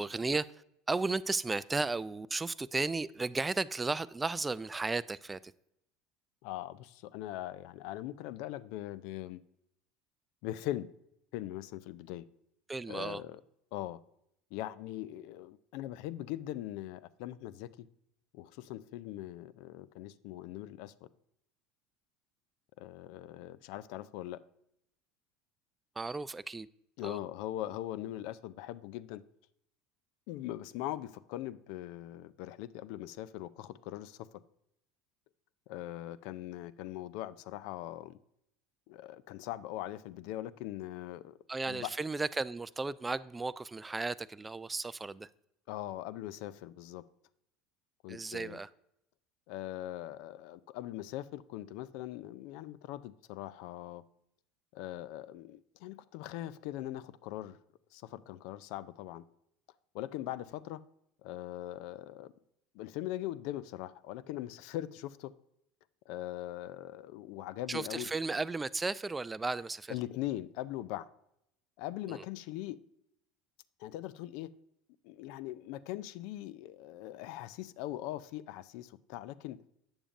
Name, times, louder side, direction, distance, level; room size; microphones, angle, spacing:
voice 1, 0.0-5.5 12.7-13.2 26.0-26.7 27.0-27.2 41.5-45.3 48.1-48.7 67.7-69.9 72.1-72.2, right 3 dB, 15° right, 0.3 m, -34 dB
voice 2, 6.4-9.4 10.4-10.9 11.3-12.3 12.9-13.4 13.7-14.0 14.5-17.9 18.3-21.1 22.8-24.4 27.0-29.2 30.3-34.3 35.7-38.2 38.9-41.4 41.7-41.9 45.7-47.0 48.0-48.6 49.5-54.0 54.7-57.6 57.9-59.2 59.9-60.8 61.2-62.3 62.7-65.3 66.1-68.1 69.9-71.1 71.8-72.8 73.8-74.5 75.0-79.6, left 14 dB, 70° left, 0.3 m, -41 dB
8.7 x 6.9 x 2.5 m
hypercardioid pair, 80°, 0 cm